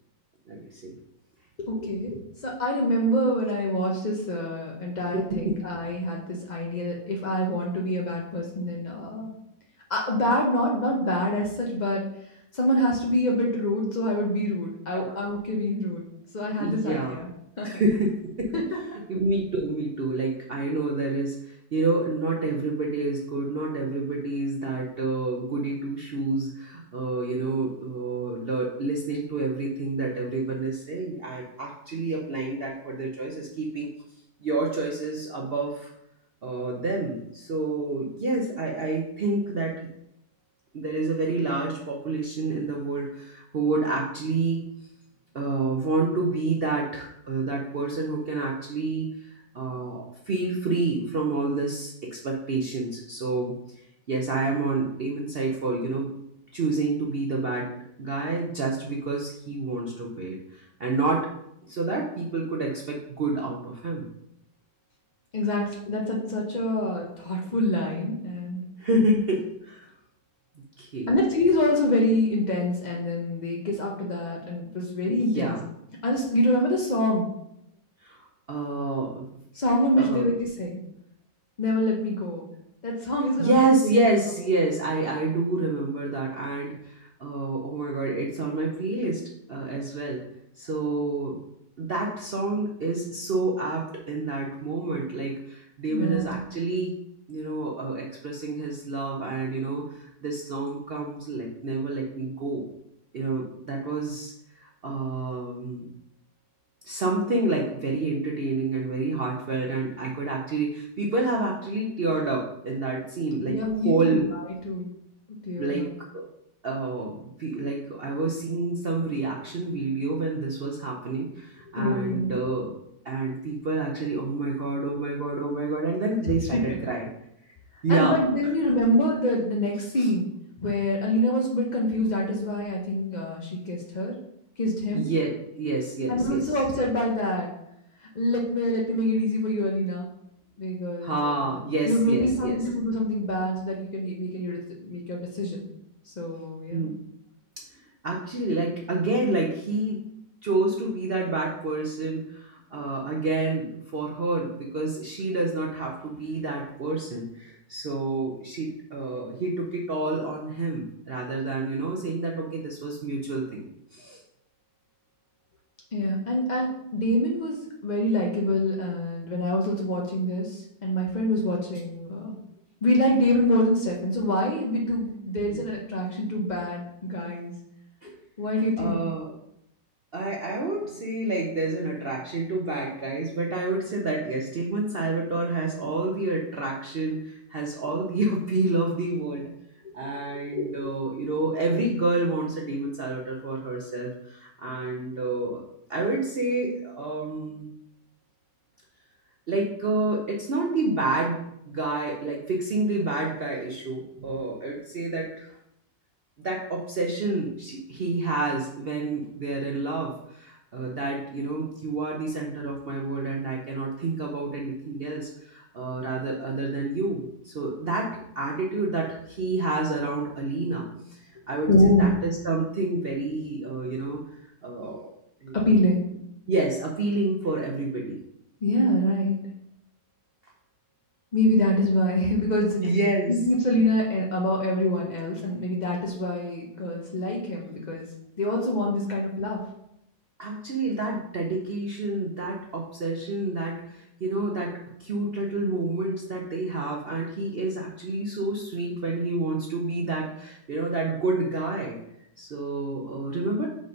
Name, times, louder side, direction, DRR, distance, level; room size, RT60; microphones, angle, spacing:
voice 1, 0.5-0.9 5.1-5.6 14.9-15.2 16.6-17.2 17.6-18.6 19.1-33.9 34.4-35.9 36.4-39.9 40.7-44.6 45.3-53.5 54.1-56.1 56.5-57.7 58.0-61.3 61.7-64.1 68.8-69.9 70.8-71.1 75.1-75.6 78.0-79.3 80.0-80.3 83.4-89.2 89.5-90.2 90.6-91.4 91.8-96.9 97.3-102.6 103.1-105.9 106.8-114.3 115.6-115.9 116.1-116.3 116.6-122.7 123.0-127.0 127.8-128.2 130.0-130.1 134.9-136.4 141.0-142.6 146.7-147.0 147.7-150.0 150.4-163.6 163.9-164.2 175.5-175.6 178.0-178.1 178.8-179.3 180.1-189.5 189.9-195.6 195.9-197.7 199.5-205.5 206.4-221.2 221.5-224.2 224.6-225.1 225.4-225.6 226.5-228.2 232.8-233.3 240.4-244.7 245.0-252.0 252.4-253.7, right 3 dB, 65° right, -1 dB, 0.5 m, -28 dB
voice 2, 1.7-2.2 2.4-9.3 9.9-12.0 12.5-16.0 16.3-17.3 17.6-17.7 18.5-18.8 65.3-68.6 68.9-69.2 71.1-75.6 76.0-77.3 79.5-80.8 81.6-82.5 82.8-83.9 95.9-96.4 113.5-114.9 115.3-115.9 121.8-122.5 126.5-126.8 127.9-130.3 130.6-134.1 134.6-135.1 136.1-137.5 138.1-140.1 140.6-141.6 141.9-145.7 146.0-147.0 165.9-167.6 167.8-172.3 172.8-177.5 178.4-179.0 190.5-190.9 221.7-222.1 225.5-226.1 228.6-229.4 231.3-232.8 233.3-238.1 238.4-239.6, left 1 dB, 55° left, -1 dB, 0.4 m, -25 dB
5.1 x 4.0 x 5.2 m, 0.78 s
omnidirectional pair, 1.9 m